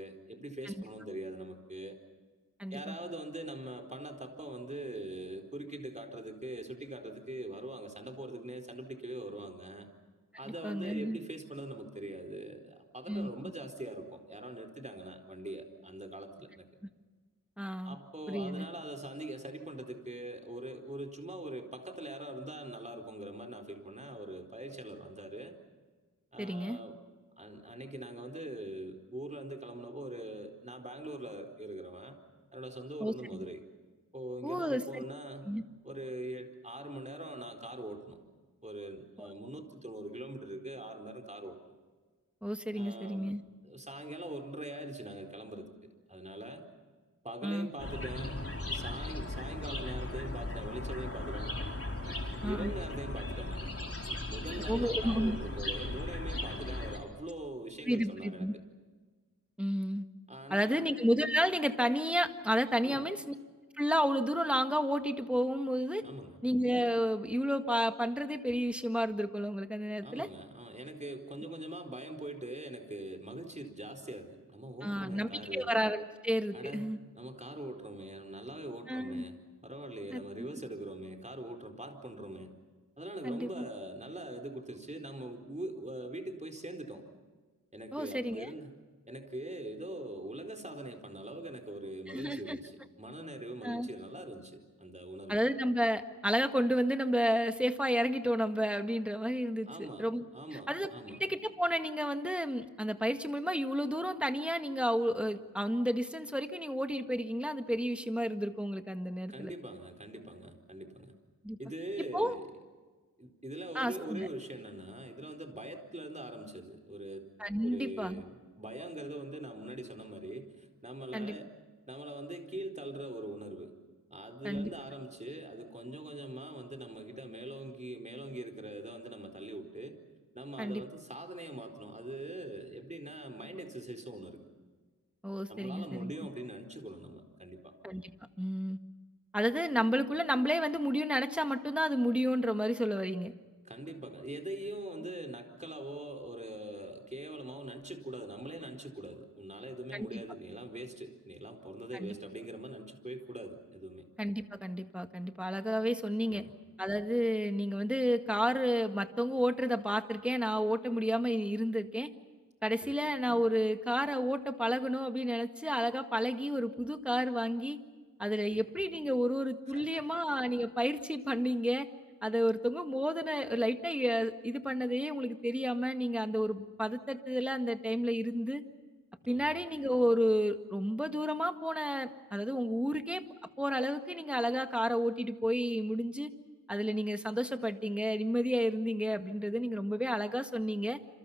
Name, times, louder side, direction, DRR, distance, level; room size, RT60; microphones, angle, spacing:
voice 1, 0.0-2.0 2.7-9.9 10.4-16.7 17.8-25.5 26.3-27.0 27.4-32.2 32.5-33.6 34.1-35.5 35.8-38.2 38.6-41.6 42.7-43.4 43.6-45.7 46.1-46.6 47.2-48.4 48.7-51.6 52.0-53.7 54.1-58.6 60.3-60.9 62.8-63.1 66.0-66.4 70.0-75.7 76.5-79.3 79.6-82.5 83.0-87.1 87.7-88.8 89.1-95.4 99.7-100.1 100.3-101.2 109.3-111.1 111.6-112.5 113.2-117.3 117.6-121.5 121.9-123.7 124.1-130.0 130.3-134.4 135.5-137.7 143.6-154.1 156.2-156.5 162.8-162.9 168.5-168.6 169.7-170.1 179.2-179.6, right 1 dB, 20° right, 4 dB, 4.3 m, -43 dB
voice 2, 2.6-2.9 10.6-11.2 13.1-13.3 17.6-18.0 18.3-18.7 26.4-26.8 33.0-33.1 34.4-34.8 35.5-35.6 39.2-39.3 42.4-43.4 47.4-47.7 52.4-52.7 54.7-55.4 57.9-58.5 59.6-60.1 60.5-63.3 63.8-66.0 66.4-70.3 74.8-77.0 78.9-79.2 80.1-80.2 83.2-83.6 87.9-88.5 92.1-92.6 93.6-93.9 95.3-99.7 100.0-100.2 100.5-109.5 111.4-111.6 112.1-112.4 113.8-114.3 117.4-118.2 121.1-121.4 124.4-124.7 130.6-130.8 135.2-136.1 137.8-138.0 138.4-138.8 139.3-143.3 149.9-150.1 151.9-152.1 154.2-156.4 156.8-162.1 162.6-167.8 168.2-171.9 172.2-178.6 179.3-183.2 183.6-186.3 186.7-191.0, equal, 5° right, 7 dB, 1.8 m, -31 dB
sound 1, 47.8-57.0, left 2 dB, 45° left, 4.2 m, -37 dB
27.5 x 27.5 x 5.8 m, 1.4 s
wide cardioid pair, 65°, 33 cm